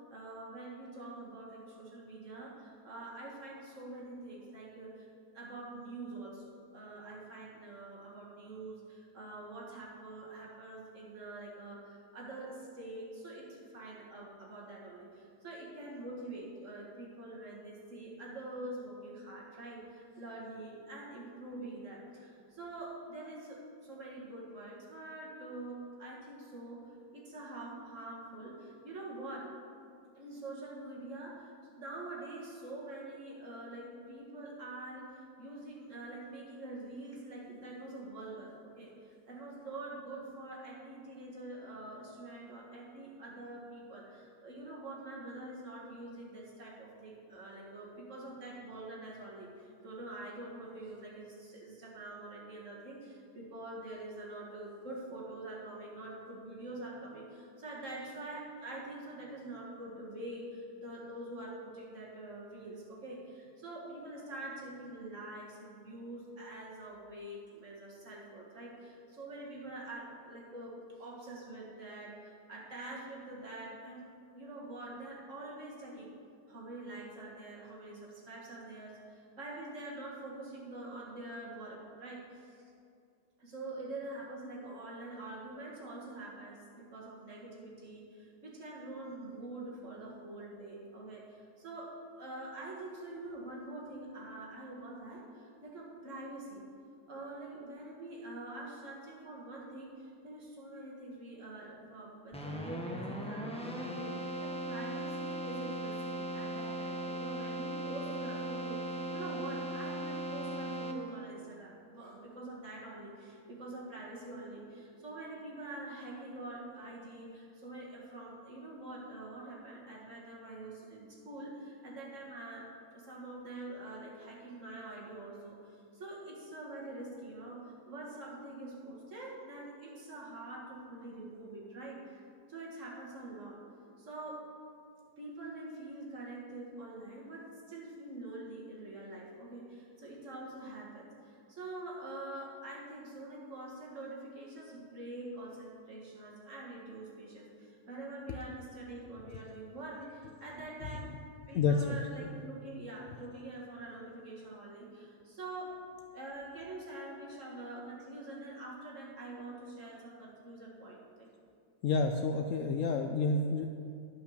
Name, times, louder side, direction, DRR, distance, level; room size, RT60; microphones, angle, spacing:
voice 1, 0.1-5.1 5.3-29.5 30.2-31.5 31.8-70.7 71.0-74.1 74.3-76.1 76.5-82.5 83.4-96.6 97.1-122.7 122.9-132.2 132.5-133.6 134.0-134.4 135.2-151.1 151.5-155.8 156.1-161.0, right 2 dB, 55° right, -4 dB, 2.0 m, -45 dB
Keyboard (musical), 102.3-111.3, right 1 dB, 5° left, 0.5 m, -38 dB
voice 2, 151.5-152.0 161.8-163.7, left 4 dB, 70° left, 4 dB, 0.8 m, -29 dB
11.0 x 5.5 x 6.4 m, 2.4 s
omnidirectional pair, 1.6 m